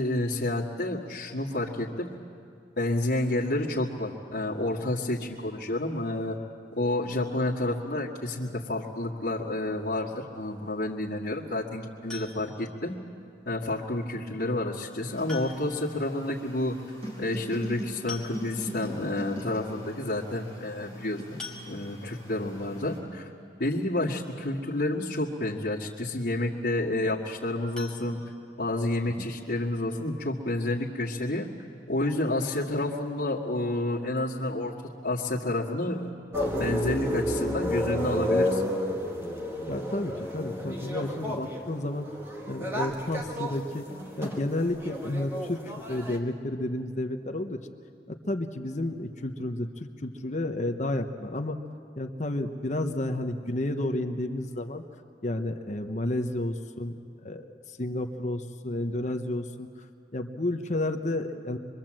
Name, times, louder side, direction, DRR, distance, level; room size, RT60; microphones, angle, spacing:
voice 1, 0.0-2.2 2.8-6.4 6.8-13.0 13.5-16.8 17.2-23.2 23.6-28.2 28.6-31.5 31.9-34.7 35.0-36.1 36.5-38.6, left 1 dB, 60° left, -8 dB, 1.9 m, -30 dB
sound 1, 12.1-12.7 14.2-14.3 15.3-15.9 16.2-16.3 16.6-16.7 17.7-17.8 18.1-18.8 19.4-19.5 19.8-20.0 21.4-22.2 27.7-28.9 29.3-29.4 29.8-29.9 30.3-30.4, left 5 dB, 5° left, 2.1 m, -44 dB
sound 2, 15.1-23.0, equal, 30° right, 6.2 m, -41 dB
sound 3, 36.3-46.2, equal, 15° right, 1.6 m, -31 dB
voice 2, 39.7-42.1 42.5-43.9 44.2-47.6 48.1-51.6 52.0-54.8 55.2-57.0 57.2-57.4 57.7-59.7 60.1-61.6, left 1 dB, 40° left, 6 dB, 1.0 m, -31 dB
25.0 x 22.5 x 7.6 m, 2.4 s
head